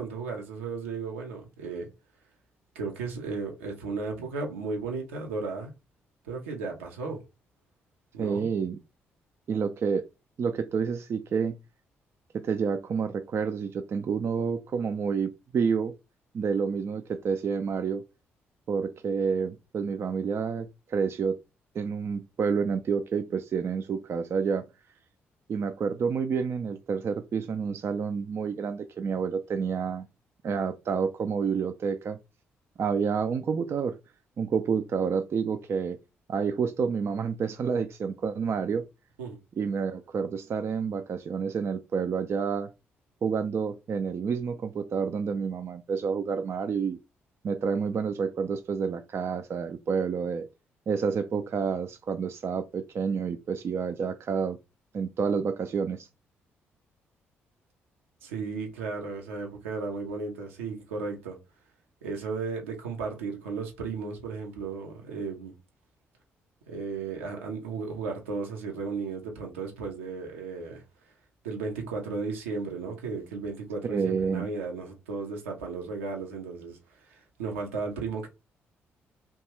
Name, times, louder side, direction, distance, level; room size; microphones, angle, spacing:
voice 1, 0.0-1.9 2.7-5.7 6.2-7.2 8.1-8.5 39.2-39.4 58.2-61.4 62.0-65.5 66.7-70.8 71.4-76.8 77.1-78.3, right 4 dB, 80° right, 0.7 m, -35 dB
voice 2, 8.2-8.8 9.5-10.0 10.4-11.6 12.3-15.9 16.3-18.0 18.7-21.4 21.7-24.6 25.5-30.1 30.4-32.2 32.8-34.0 34.4-36.0 36.3-38.9 39.6-42.7 43.2-47.0 47.4-50.5 50.9-54.6 54.9-56.1 73.9-74.5, right 6 dB, 45° right, 0.3 m, -29 dB
2.9 x 2.3 x 2.8 m
figure-of-eight pair, 40°, 6 cm